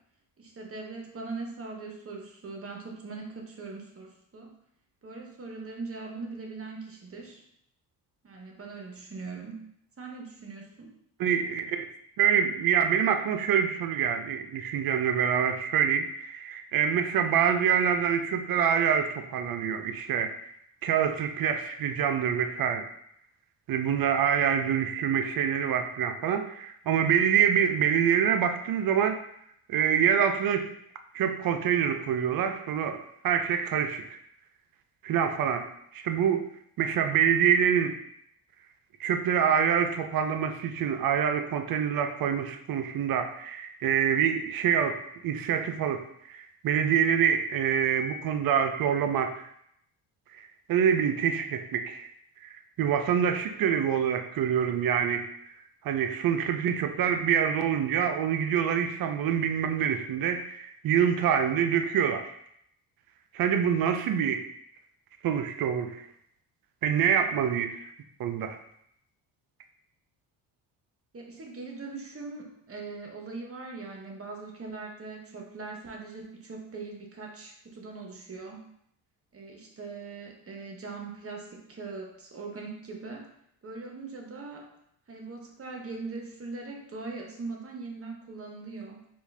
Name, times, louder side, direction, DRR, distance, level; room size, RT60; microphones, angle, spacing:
voice 1, 0.4-4.5 5.0-7.4 8.2-9.6 10.0-10.9 71.1-78.7 79.3-83.3 83.6-84.7 85.1-89.0, right 3 dB, 30° right, 1 dB, 1.0 m, -41 dB
voice 2, 11.2-11.9 12.2-20.3 20.8-22.9 23.7-29.2 29.7-30.7 31.1-34.2 35.0-35.7 35.9-36.4 36.8-38.0 39.0-46.0 46.3-49.5 50.3-52.1 52.4-55.3 55.8-62.3 63.3-64.4 65.2-66.1 66.8-67.9 68.2-68.6, right 8 dB, 50° right, 7 dB, 0.6 m, -26 dB
4.4 x 2.4 x 3.3 m, 0.72 s
supercardioid pair, 65°, 45 cm